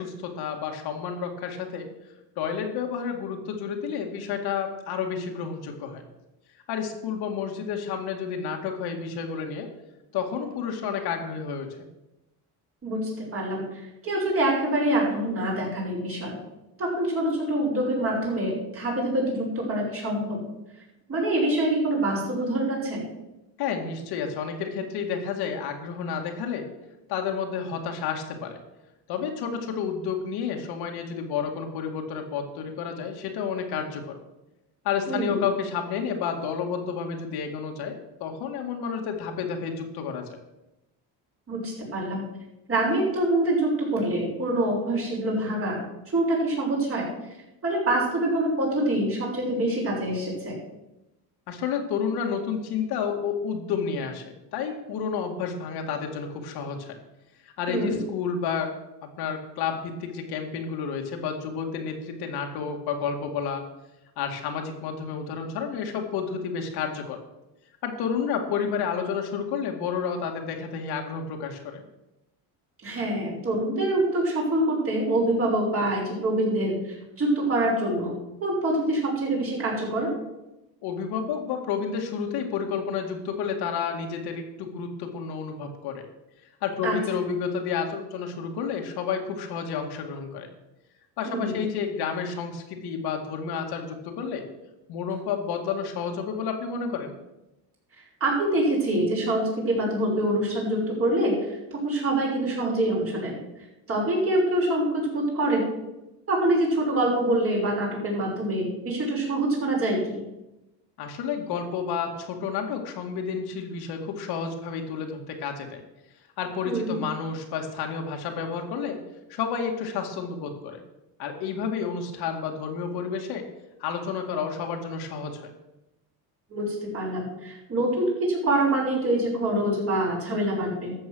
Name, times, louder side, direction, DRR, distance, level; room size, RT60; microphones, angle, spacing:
voice 1, 0.0-1.9 2.4-6.0 6.7-9.7 10.1-11.7 23.6-26.7 27.1-28.6 29.1-34.2 34.8-40.3 51.5-57.0 57.4-58.7 59.2-63.6 64.2-67.2 67.8-71.8 80.8-86.1 86.6-90.5 91.2-94.4 94.9-97.2 111.0-115.8 116.4-119.0 119.3-120.8 121.2-123.5 123.8-125.5, left 6 dB, 75° left, 3 dB, 2.2 m, -30 dB
voice 2, 12.8-16.4 16.8-20.4 21.1-23.0 35.1-35.4 41.5-42.2 42.7-45.8 46.1-47.1 47.6-50.6 57.7-58.0 72.8-80.1 86.8-86.9 91.3-91.6 98.2-103.4 103.9-105.6 106.3-110.2 116.7-117.0 126.5-130.9, right 1 dB, 35° right, -3 dB, 5.8 m, -25 dB
13.0 x 7.7 x 6.3 m, 0.95 s
cardioid pair, 135°, 39 cm